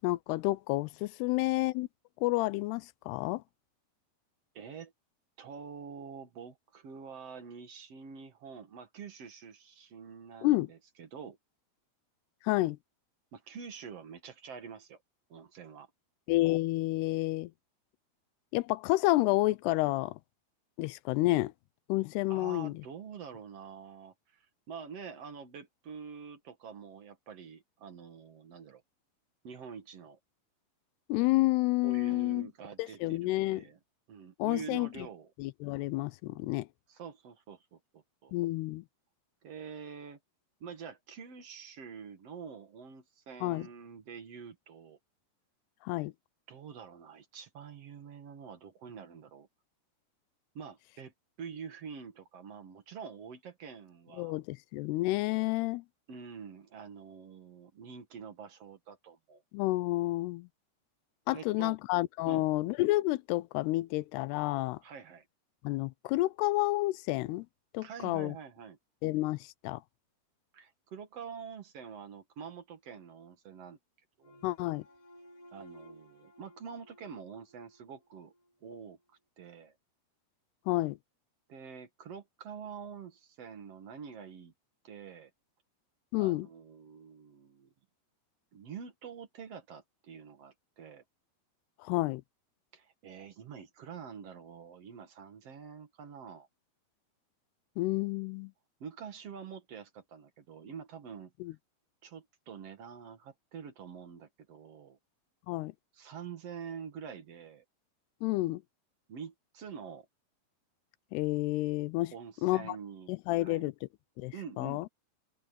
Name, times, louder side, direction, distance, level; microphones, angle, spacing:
voice 1, 0.0-1.9 2.2-3.4 10.4-10.7 12.4-12.8 16.3-17.5 18.5-20.2 20.8-21.5 21.9-22.8 31.1-32.5 32.8-33.6 34.4-35.1 35.4-36.7 38.3-38.8 43.4-43.7 45.8-46.1 54.2-55.8 59.5-60.5 61.3-64.8 65.6-67.5 67.7-68.4 69.0-69.8 74.4-74.9 80.7-81.0 86.1-86.5 91.8-92.2 97.8-98.5 101.4-101.5 105.5-105.7 108.2-108.6 111.1-112.1 112.4-112.8 113.1-113.7 114.2-114.9, left 19 dB, 80° left, 2.6 m, -30 dB
voice 2, 4.5-4.9 5.4-11.4 13.3-15.0 15.3-15.9 22.3-28.8 29.4-30.2 31.8-33.8 34.1-35.3 36.9-38.3 39.4-40.2 40.6-45.0 46.5-49.5 50.5-51.1 51.4-54.4 56.1-59.4 61.3-61.8 62.3-62.5 64.8-65.3 67.8-68.8 70.5-73.8 74.2-74.4 75.5-78.3 78.6-79.8 81.5-84.5 84.8-85.3 86.1-87.7 88.5-91.0 92.7-96.5 98.8-101.3 102.0-105.0 105.9-107.6 109.1-110.1 112.1-113.7 114.3-114.9, right 6 dB, 50° right, 2.1 m, -46 dB
sound 1, 74.2-78.5, equal, 35° left, 5.7 m, -57 dB
omnidirectional pair, 4.8 m